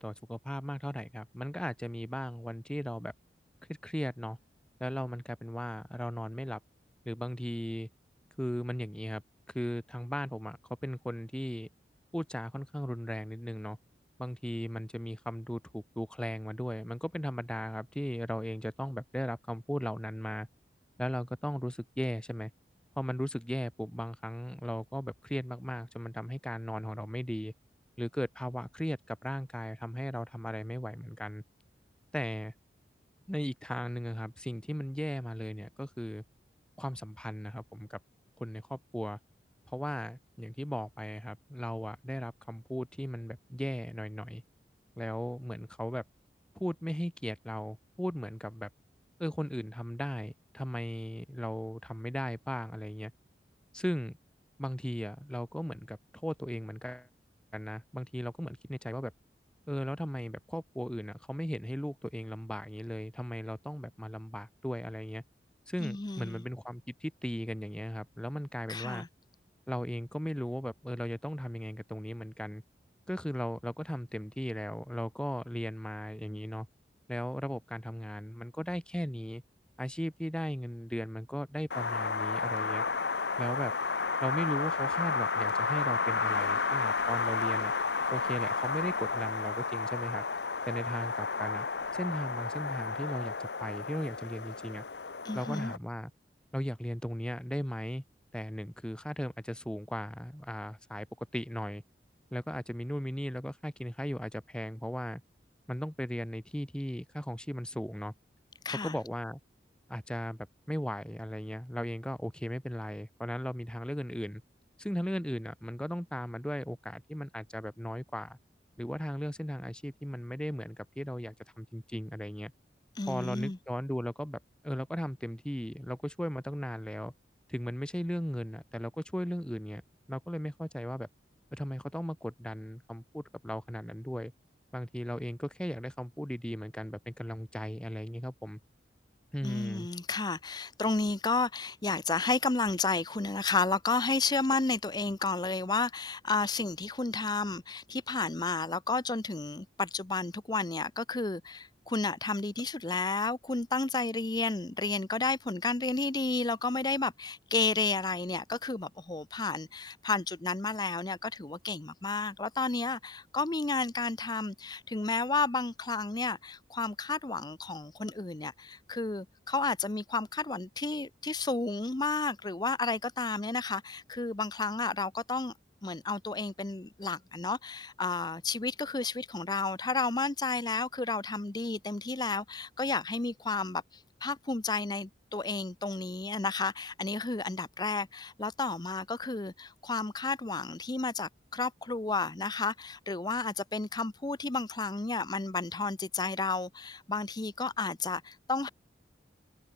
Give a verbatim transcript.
ต่อสุขภาพมากเท่าไรครับ มันก็อาจจะมีบ้างวันที่เราแบบเครียด ๆ เนาะ แล้วเรา มันกลายเป็นว่าเรานอนไม่หลับ หรือบางที คือมันอย่างงี้ครับ คือทางบ้านผมอะเขาเป็นคนที่พูดจาค่อนข้างรุนแรงนิดหนึ่งเนาะ บางทีมันจะมีคำดูถูกดูแคลนมาด้วย มันก็เป็นธรรมดาครับที่เราเองจะต้องแบบได้รับคำพูดเหล่านั้นมา แล้วเราก็ต้องรู้สึกแย่ ใช่ไหม พอมันรู้สึกแย่ปุ๊บ บางครั้งเราก็แบบเครียดมาก ๆ จนมันทำให้การนอนของเราไม่ดี หรือเกิดภาวะเครียดกับร่างกาย ทำให้เราทำอะไรไม่ไหวเหมือนกัน แต่ในอีกทางหนึ่งอะครับ สิ่งที่มันแย่มาเลยเนี่ย ก็คือความสัมพันธ์นะครับผมกับคนในครอบครัว เพราะว่าอย่างที่บอกไปอะครับ เราอะได้รับคำพูดที่มันแบบแย่หน่อย ๆ แล้วเหมือนเขาแบบพูดไม่ให้เกียรติเรา พูดเหมือนกับแบบ เออ คนอื่นทำได้ ทำไมเราทำไม่ได้บ้าง อะไรเงี้ย ซึ่งบางทีอะเราก็เหมือนกับโทษตัวเองเหมือน กันนะ บางทีเราก็เหมือนคิดในใจว่าแบบ เออ แล้วทำไมแบบครอบครัวอื่นน่ะ เขาไม่เห็นให้ลูกตัวเองลำบากอย่างงี้เลย ทำไมเราต้องแบบมาลำบากด้วย อะไรเงี้ย ซึ่งอือฮึ เหมือนมันเป็นความคิดที่ตีกัน อย่างเงี้ยครับ แล้วมันกลายเป็คน่ว่า ะ เราเองก็ไม่รู้ว่าแบบ เออ เราจะต้องทำยังไงกับตรงนี้เหมือนกัน ก็คือเรา เราก็ทำเต็มที่แล้ว เราก็เรียนมาอย่างงี้เนาะ แล้วระบบการทำงานมันก็ได้แค่นี้ อาชีพที่ได้เงินเดือนมันก็ได้ประมาณนี้ อะไรเงี้ย แล้วแบบเราไม่รู้ว่าเขาคาดหวังอยากจะให้เราเป็นอะไร ขนาดตอนเราเรียนอะ โอเคแหละ เขาไม่ได้กดดันเราก็จริง ใช่ไหมครับ แต่ในทางกลับกันน่ะ เส้นทางบางเส้นทางที่เราอยากจะไป ที่เราอยากจะเรียนจริง ๆ อะ เรอือากฮ็ถามึ ว่า เราอยากเรียนตรงเนี้ยได้ไหม แต่ หนึ่ง คือค่าเทอมอาจจะสูงกว่า อ่า สายปกติหน่อย แล้วก็อาจจะมีนู่นมีนี่ แล้วก็ค่ากินค่าอยู่อาจจะแพง เพราะว่ามันต้องไปเรียนในที่ที่ค่าครองชีพมันสูงเนาะ เขคา่ก็บอะ กว่าอาจจะแบบไม่ไหว อะไรเงี้ย เราเองก็โอเคไม่เป็นไร เพราะนั้นเรามีทางเลือกอื่น ๆ ซึ่งทางเลือกอื่น ๆ น่ะ มันก็ต้องตามมาด้วยโอกาสที่มันอาจจะแบบน้อยกว่า หรือว่าทางเลือกเส้นทางอาชีพที่มันไม่ได้เหมือนกับที่เราอยากจะทำจริง ๆ อะไรเงี้ย อืพอเรานึกม ย้อนดูเราก็แบบ เออ เราก็ทำเต็มที่ เราก็ช่วยมาตั้งนานแล้ว ถึงมันไม่ใช่เรื่องเงินน่ะ แต่เราก็ช่วยเรื่องอื่น เงี้ย เราก็เลยไม่เข้าใจว่าแบบ เออ ทำไมเขาต้องมากดดันคำพูดกับเราขนาดนั้นด้วย บางทีเราเองก็แค่อยากได้คำพูดดี ๆ เหมือนกัน แบบเป็นกำลังใจ อะไรงี้ครับผม อือืม ม ค่ะ ตรงนี้ก็อยากจะให้กำลังใจคุณอะนะคะ แล้วก็ให้เชื่อมั่นในตัวเองก่อนเลยว่า อ่า สิ่งที่คุณทำที่ผ่านมา แล้วก็จนถึงปัจจุบันทุกวันเนี่ย ก็คือคุณน่ะทำดีที่สุดแล้ว คุณตั้งใจเรียน เรียนก็ได้ผลการเรียนที่ดี แล้วก็ไม่ได้แบบเกเรอะไรเนี่ย ก็คือแบบ โอ้โฮ ผ่าน ผ่านจุดนั้นมาแล้วเนี่ย ก็ถือว่าเก่งมาก ๆ แล้วตอนเนี้ยก็มีงานการทำ ถึงแม้ว่าบางครั้งเนี่ยความคาดหวังของคนอื่นเนี่ย คือเขาอาจจะมีความคาดหวังที่ ที่สูงมาก หรือว่าอะไรก็ตามเนี่ยนะคะ คือบางครั้งอะเราก็ต้องเหมือนเอาตัวเองเป็นหลักอะเนาะ อ่า ชีวิตก็คือชีวิตของเรา ถ้าเรามั่นใจแล้ว คือเราทำดีเต็มที่แล้ว ก็อยากให้มีความแบบภาคภูมิใจในตัวเองตรงนี้อะนะคะ อันนี้ก็คืออันดับแรก แล้วต่อมาก็คือความคาดหวังที่มาจากครอบครัวนะคะ หรือว่าอาจจะเป็นคำพูดที่บางครั้งเนี่ยมันบั่นทอนจิตใจเรา บางทีก็อาจจะต้อง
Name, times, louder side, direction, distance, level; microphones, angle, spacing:
voice 1, 0.0-3.1 3.8-4.4 4.8-6.6 7.0-7.9 8.4-9.2 9.5-11.7 12.1-13.8 14.2-20.5 21.0-22.5 23.0-27.5 28.0-31.4 32.1-32.5 33.3-36.2 36.8-38.0 38.4-39.2 39.7-44.4 45.0-46.0 46.5-48.7 49.2-53.1 53.7-54.2 54.6-57.1 57.5-59.1 59.7-65.2 65.7-69.0 69.7-72.6 73.1-76.7 77.1-79.4 79.8-82.8 83.4-83.7 84.2-87.7 88.1-90.2 90.6-91.7 91.9-94.8 95.3-96.1 96.5-98.0 98.3-101.8 102.3-105.2 105.7-108.1 108.7-109.4 109.9-114.4 114.8-118.4 118.8-122.5 123.1-127.1 127.5-129.8 130.1-131.1 131.5-134.3 134.7-138.6 139.3-139.9, equal, 5° left, 1.5 m, -37 dB
voice 2, 65.8-66.4 68.7-69.1 95.2-95.7 108.6-109.0 123.0-123.6 139.4-175.5 175.8-198.7, left 3 dB, 25° left, 0.6 m, -32 dB
Wind, 81.7-95.8, left 4 dB, 75° left, 1.1 m, -32 dB
head